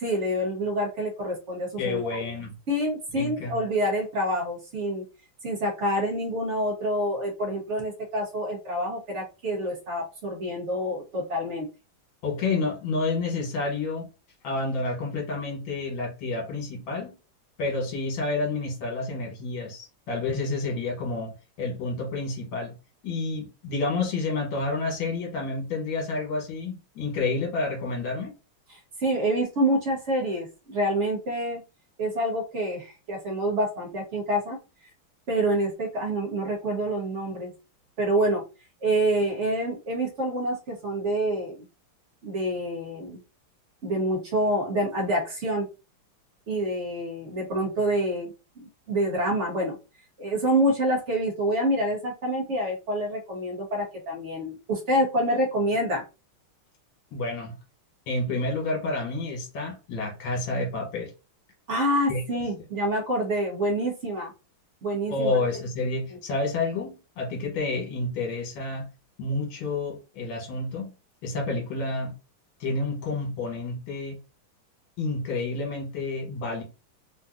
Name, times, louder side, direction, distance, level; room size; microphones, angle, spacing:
voice 1, 0.0-2.1 2.7-5.0 5.4-11.7 28.7-31.6 32.0-34.6 35.3-37.5 38.0-38.4 38.8-41.7 42.2-43.2 43.8-45.7 46.5-49.8 50.2-56.0 61.7-64.3 64.8-65.3, right 1 dB, 80° right, 0.6 m, -27 dB
voice 2, 1.8-2.5 3.2-3.6 12.2-14.1 14.4-17.1 17.6-22.7 23.0-28.3 57.1-57.5 58.1-61.1 62.1-62.2 65.1-68.8 69.2-70.9 71.2-72.1 72.6-74.2 75.0-76.6, left 3 dB, 65° left, 1.7 m, -29 dB
3.6 x 2.5 x 2.4 m
omnidirectional pair, 2.4 m